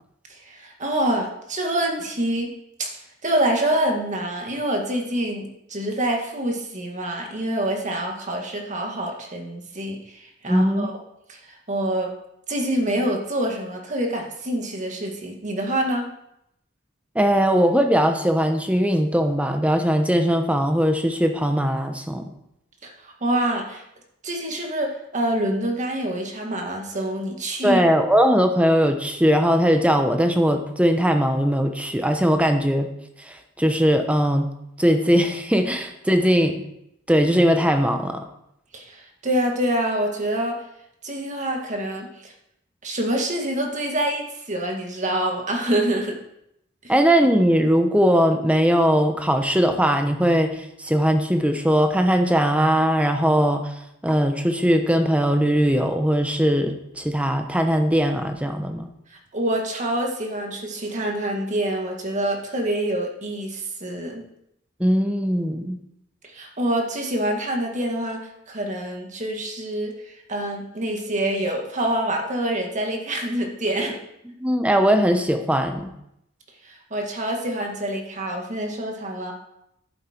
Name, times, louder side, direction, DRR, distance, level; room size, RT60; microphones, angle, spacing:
voice 1, 0.3-2.5 2.8-2.9 3.2-10.9 11.7-12.1 12.5-16.1 22.8-23.8 24.2-27.8 38.7-40.6 41.0-42.3 42.8-44.2 44.5-46.2 46.8-46.9 59.3-64.2 66.3-74.0 76.7-79.3, right 1 dB, 40° right, 2 dB, 1.9 m, -26 dB
voice 2, 10.5-10.9 17.1-22.2 27.6-32.9 33.2-34.5 34.8-36.6 37.1-38.2 46.9-53.7 54.0-58.9 64.8-65.8 74.3-75.9, equal, 5° right, 6 dB, 1.0 m, -20 dB
11.0 x 8.7 x 4.6 m, 0.79 s
head